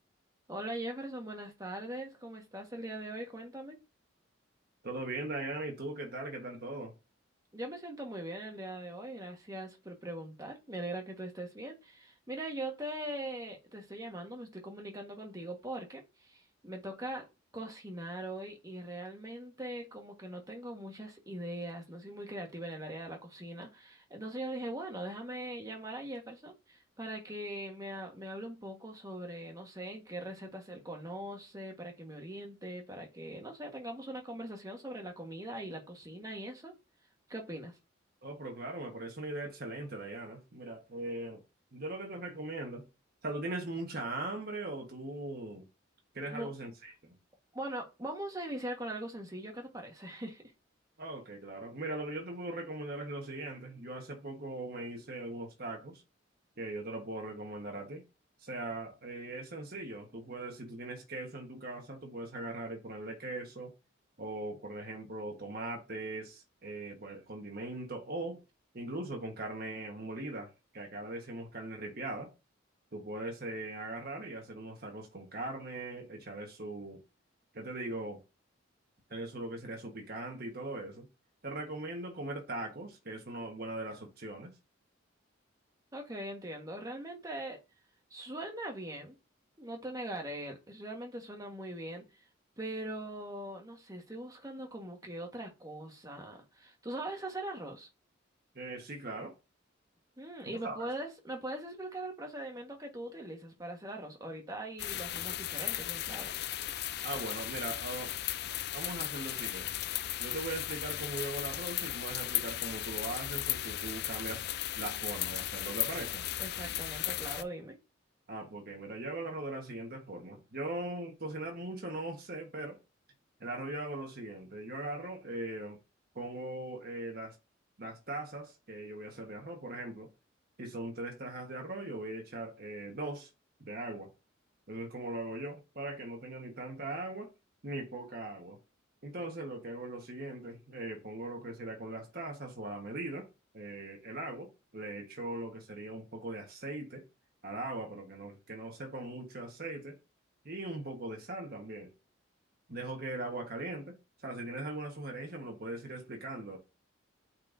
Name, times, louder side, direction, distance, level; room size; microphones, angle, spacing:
voice 1, 0.5-3.8 7.5-17.3 17.5-36.7 37.3-37.8 46.2-46.5 47.5-50.4 85.9-87.6 88.1-89.1 89.6-92.2 92.6-97.9 100.2-106.3 116.4-117.8, right 1 dB, 20° right, 1.5 m, -41 dB
voice 2, 4.8-6.9 38.2-41.4 41.7-42.9 43.2-45.7 46.1-47.1 51.0-56.0 56.6-58.0 58.4-63.7 64.2-68.4 68.7-72.3 72.9-77.0 77.5-78.2 79.1-81.1 81.4-84.5 98.5-99.4 100.5-100.9 107.0-108.1 108.7-109.7 110.2-114.5 114.8-116.2 118.3-122.8 123.4-125.8 126.1-127.4 127.8-130.1 130.6-133.3 133.6-134.1 134.7-137.3 137.6-138.6 139.0-143.3 143.5-147.0 147.4-150.0 150.4-151.9 152.7-154.0 154.2-156.6, right 2 dB, 50° right, 1.4 m, -40 dB
sound 1, 104.8-117.4, left 13 dB, 55° left, 0.4 m, -36 dB
8.4 x 4.5 x 2.7 m
head